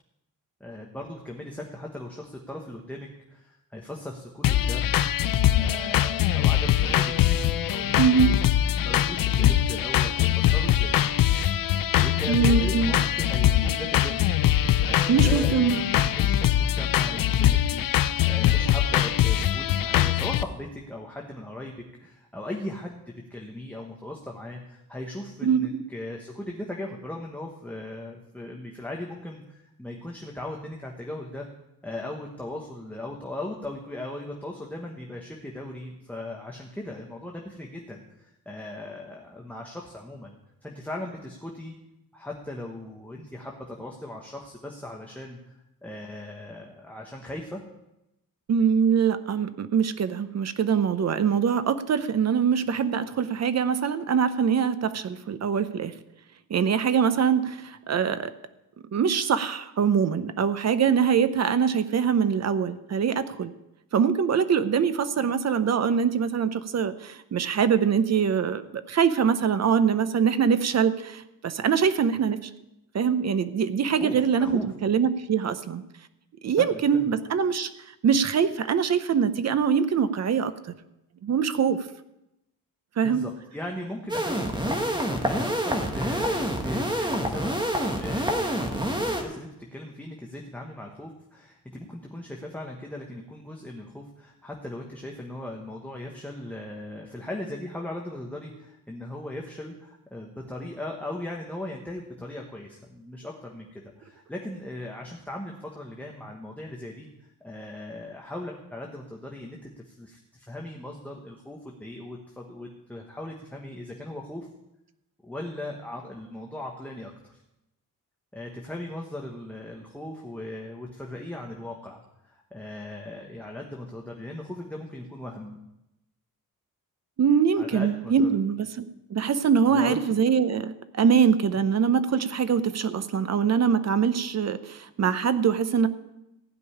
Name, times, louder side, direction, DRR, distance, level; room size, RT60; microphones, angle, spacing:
voice 1, 0.6-4.8 5.6-7.1 7.7-8.5 8.8-11.0 11.9-31.5 31.8-40.3 40.6-41.7 42.1-45.6 45.8-47.6 73.9-74.7 76.6-77.0 83.0-87.5 87.8-114.5 115.2-117.3 118.3-125.6 127.6-128.4 129.7-130.0, left 1 dB, 5° left, -1 dB, 1.2 m, -38 dB
sound 1, 4.4-20.4, left 11 dB, 75° left, 0.6 m, -22 dB
voice 2, 8.0-8.3 12.3-13.0 15.1-15.9 25.4-25.8 48.5-55.9 56.5-58.3 58.9-63.5 63.9-72.5 72.9-75.8 76.4-77.7 78.0-80.5 81.2-81.8 83.0-83.2 127.2-128.8 129.1-135.9, right 7 dB, 50° right, 12 dB, 0.8 m, -23 dB
sound 2, 84.1-89.2, equal, 15° right, 1.4 m, -27 dB
15.5 x 5.3 x 9.8 m, 0.89 s
wide cardioid pair, 175°, 34 cm